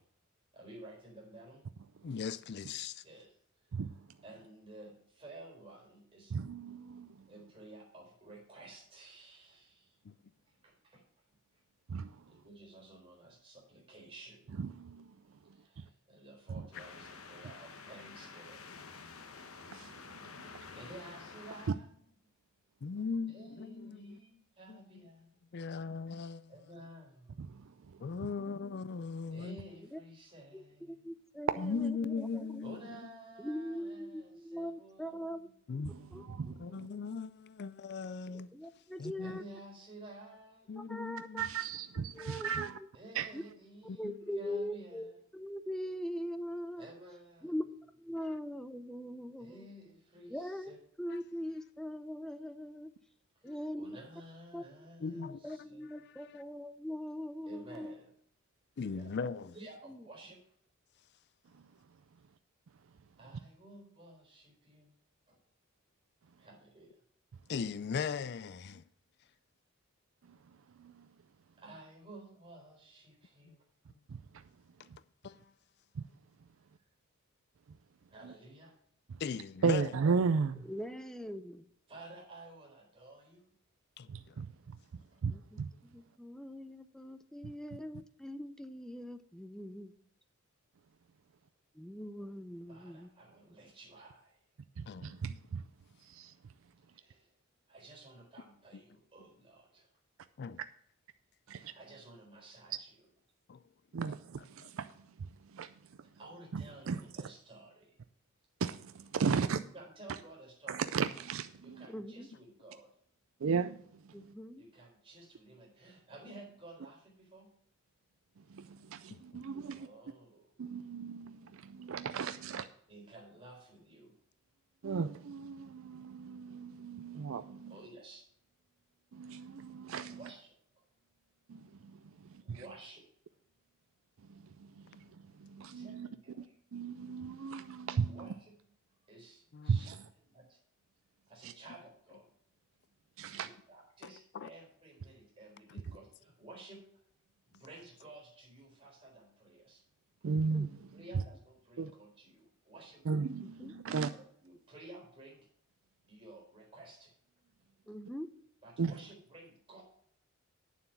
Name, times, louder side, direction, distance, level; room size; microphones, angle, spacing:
voice 1, 0.5-1.7 3.0-3.3 3.6-3.7 4.2-6.3 7.3-10.0 10.6-11.0 12.3-14.5 15.4-18.7 20.4-21.9 23.3-25.3 26.5-27.7 29.3-31.0 32.6-35.4 39.2-41.0 42.9-45.2 46.8-47.5 49.4-50.8 53.4-55.9 57.5-58.1 58.9-59.1 59.5-60.4 63.2-64.9 65.3-65.4 66.4-67.0 71.6-73.6 78.1-78.7 81.9-83.4 85.1-85.2 92.7-94.4 96.9-97.3 97.7-99.9 101.5-102.9 106.1-108.0 109.2-110.8 111.6-112.9 114.6-117.5 119.6-120.5 122.4-122.6 122.9-124.1 127.7-128.2 130.1-130.8 132.4-133.0 135.7-136.5 138.0-138.6 139.1-140.0 140.3-140.6 141.3-142.3 143.2-146.8 147.5-149.8 150.9-153.0 153.8-155.5 156.1-157.1 158.6-159.8, right 2 dB, 25° right, 4.2 m, -53 dB
voice 2, 2.0-3.0 10.0-10.1 22.8-24.2 24.7-25.0 25.5-26.5 28.0-29.6 31.6-32.9 35.7-38.5 39.0-39.3 40.7-41.4 43.9-44.2 48.2-48.3 51.1-51.2 53.5-53.6 55.0-55.4 56.3-56.4 58.8-59.5 67.5-68.8 73.5-73.6 75.2-75.5 79.2-79.9 84.0-84.4 94.9-95.4 100.4-100.6 103.5-103.6 139.5-139.7 144.0-144.5 145.7-145.8, left 5 dB, 50° left, 0.4 m, -39 dB
voice 3, 3.7-4.1 6.3-7.3 11.9-12.2 14.6-15.1 15.5-15.9 16.5-16.6 19.6-20.7 27.4-28.0 31.5-31.7 35.8-36.9 41.4-42.8 43.1-43.3 61.5-61.6 70.3-70.4 70.8-71.1 74.1-74.4 74.9-75.0 76.0-76.1 78.2-78.3 79.1-79.2 79.6-80.7 84.1-85.7 87.4-87.5 94.8-95.6 96.0-96.4 101.5-101.7 103.9-106.1 106.5-107.0 108.6-109.6 110.1-110.2 110.7-111.9 113.4-114.3 118.4-119.9 120.6-122.7 124.8-127.8 129.1-130.2 131.5-132.6 134.2-136.1 136.4-138.3 139.7-140.0 141.4-141.5 143.2-143.5 150.2-151.2 151.8-151.9 153.1-154.1 158.8-159.0, right 5 dB, 65° right, 0.4 m, -36 dB
sound 1, 16.7-21.7, left 5 dB, 85° left, 1.2 m, -50 dB
voice 4, 28.4-28.7 29.9-30.0 30.5-32.6 33.4-35.5 36.1-36.2 38.3-39.4 40.8-41.4 42.1-42.7 43.3-43.4 44.0-46.9 47.4-47.7 48.0-49.7 50.3-50.7 51.0-52.9 53.4-54.0 54.5-54.6 55.1-57.9 59.6-60.1 80.7-81.6 85.3-89.9 91.7-93.1 111.9-112.3 114.1-114.6 150.5-150.7 153.6-153.7 157.9-158.3, equal, 5° left, 0.6 m, -42 dB
9.2 x 7.2 x 5.9 m
head